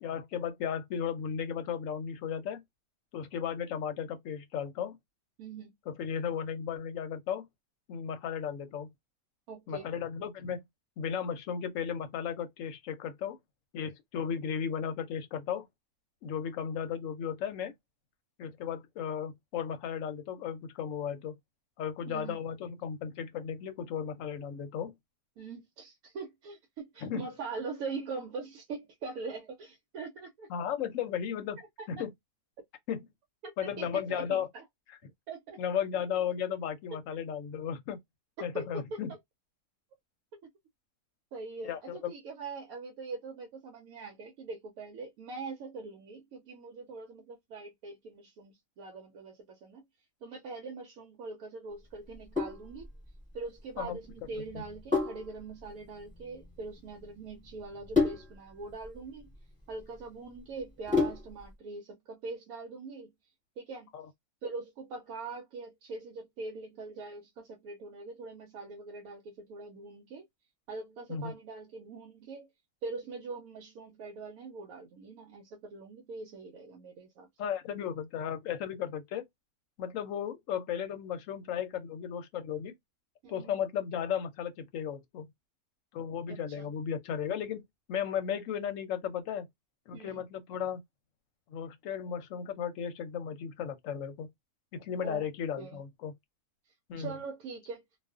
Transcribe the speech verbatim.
प्याज के बाद प्याज भी थोड़ा भुनने के बाद थोड़ा ब्राउनिश हो जाता है, तो उसके बाद मैं टमाटर का पेस्ट डालता हूँ। हम्म। तो फिर ये सब होने के बाद मैं क्या करता हूँ, मसाले डाल देता हूँ। ओके। मसाले डाल देता हूँ, फिर मैं बिना मशरूम के पहले मसाला का टेस्ट चेक करता हूँ। ये जो भी ग्रेवी बना उसका टेस्ट करता हूँ, जो भी कम ज़्यादा जो भी होता है मैं फिर उसके बाद अ, और मसाले डाल देता हूँ, अगर कुछ कम हुआ है तो। अगर कुछ ज़्यादा हम्म। हुआ है तो उसको कंपनसेट करने के लिए कुछ और मसाले डाल देता हूँ। हम्म। मसालों से ही कॉम्पनसेट कर रहे हो। हाँ मतलब वही मतलब मतलब ये नमक ज़्यादा सही था। नमक ज़्यादा हो गया तो बाकी मसाले डाल दो ऐसा था। सही है। या फिर अच्छा मतलब ठीक है, मैं अभी तो ये तो मेरे को समझ में आ गया कि देखो पहले मैं ऐसा कर लूंगी, क्योंकि मुझे थोड़ा सा मतलब फ्राइड टाइप की मशरूम्स ज्यादा मतलब ऐसे पसंद है। तो मैं पहले मशरूम को हल्का सा रोस्ट करके निकाल दूंगी। फिर उसके हाँ बाद कुछ इसमें कर तेल सकते हैं। डाल के खड़े गरम मसाले डाल के फिर उसमें अदरक मिर्ची वाला जो पेस्ट बनाया वो डाल दूंगी। हल्का सा भून के प्याज टमाटर ये सबका पेस्ट डाल दूंगी। ठीक है। हाँ फिर उसको पका के अच्छे से जब तेल निकल जाए उसका सेपरेट होने लगे, थोड़े मसाले वगैरह डाल के फिर थोड़ा भून के हल्का सा हम्म, पानी डाल के भून के फिर उसमें जो मशरूम फ्राइड वाले हैं वो डाल दूंगी ना, ऐसा कर लूंगी तो ये सही रहेगा मेरे हिसाब से। हाँ ऐसा भी हो सकता है, हाँ ऐसा भी कर सकते हैं। मतलब वो अ, पहले तुम मशरूम फ्राई कर लोगी, रोस्ट कर लोगी, तो उसका हम्म। मतलब ज़्यादा मसाला चिपकेगा उसको, तो वो भी चलेगा, अच्छा। वो भी अच्छा रहेगा। लेकिन मैं मैं, मैं क्यों ना नहीं करता पता है, क्योंकि हम्म। मतलब थोड़ा रोस्टेड मशरूम का थोड़ा टेस्ट एकदम अजीब सा लगता है मेरे को, इसलिए मैं डायरेक्टली ओके। डालता हूँ उसको। हम्म। चलो ठीक है।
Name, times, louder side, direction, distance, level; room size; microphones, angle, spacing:
voice 1, 0.0-2.6 3.1-5.0 5.9-7.5 7.9-8.9 9.7-10.6 11.0-13.4 13.7-15.7 16.2-17.7 18.4-21.3 21.8-24.9 27.0-27.2 30.5-31.6 31.9-32.1 32.9-33.1 33.6-34.5 35.6-38.0 38.4-39.1 41.6-42.1 53.8-54.0 54.5-54.6 63.9-64.1 71.1-71.3 77.4-79.2 79.8-82.7 83.3-85.3 85.9-87.6 87.9-89.5 89.9-90.8 91.5-94.3 94.7-96.1 96.9-97.1, left 8 dB, 70° left, 0.9 m, -35 dB
voice 2, 5.4-5.7 9.5-9.9 22.1-22.4 25.4-30.5 31.6-31.9 33.4-34.6 35.3-35.6 36.9-37.0 38.4-39.2 41.3-49.8 50.2-52.9 53.3-59.3 59.7-63.1 63.6-63.9 64.4-70.3 70.7-72.5 72.8-77.3 83.2-83.6 86.3-86.7 89.9-90.2 95.0-95.3 95.6-95.8 97.0-97.8, right 4 dB, 75° right, 1.0 m, -42 dB
Sink (filling or washing), 52.1-61.5, left 4 dB, 5° left, 1.1 m, -34 dB
2.4 x 2.3 x 2.3 m
omnidirectional pair, 1.5 m